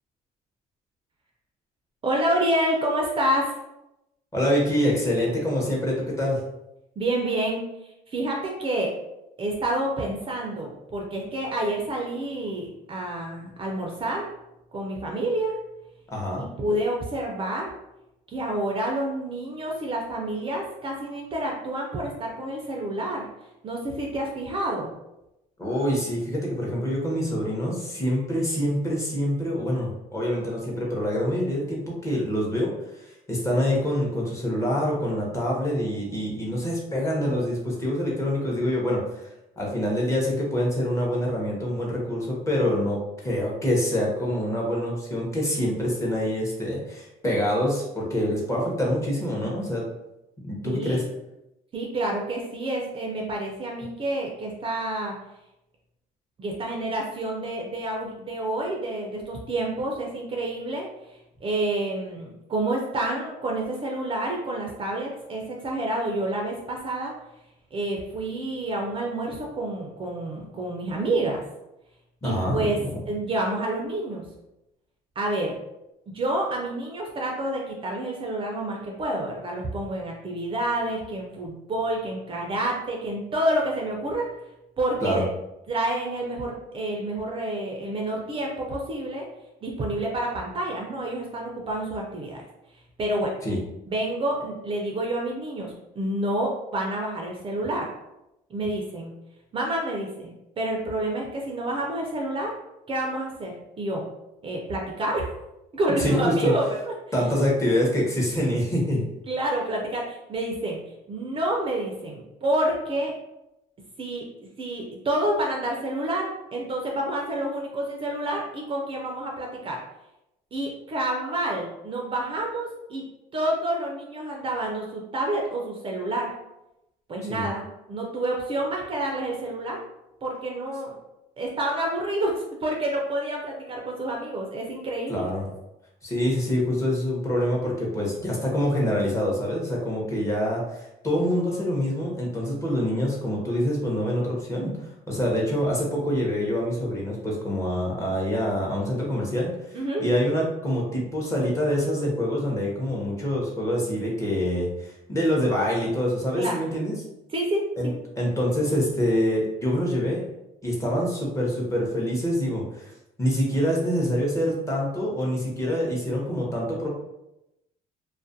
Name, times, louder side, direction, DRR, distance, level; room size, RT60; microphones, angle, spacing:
voice 1, 2.0-3.6 7.0-8.9 9.4-14.3 14.7-15.5 16.4-17.7 18.3-23.3 23.6-24.9 50.6-51.0 51.7-55.1 56.4-67.1 67.7-71.4 72.2-72.8 73.1-74.2 75.2-75.6 76.1-84.2 84.8-85.3 85.7-89.3 89.6-92.4 93.0-93.3 93.9-97.9 98.5-99.1 99.5-102.5 102.9-104.1 104.4-105.3 105.7-106.9 108.4-108.5 109.3-110.8 111.1-113.1 114.0-114.2 114.6-119.8 120.5-123.0 123.3-126.3 127.1-129.8 130.2-130.9 131.4-135.3 149.7-150.0 156.4-156.6 157.3-157.6, right 1 dB, 30° right, -1 dB, 0.4 m, -28 dB
voice 2, 4.3-6.4 16.1-16.4 25.6-32.7 32.9-39.3 39.6-43.0 43.2-49.8 50.4-51.0 72.2-73.0 85.0-85.2 93.4-93.6 106.0-106.5 107.1-109.1 127.3-127.5 135.1-135.4 136.0-156.9 157.8-160.2 160.6-162.9 163.2-166.9, equal, 15° left, -3 dB, 0.7 m, -26 dB
2.3 x 2.1 x 2.6 m, 0.90 s
cardioid pair, 110°, 17 cm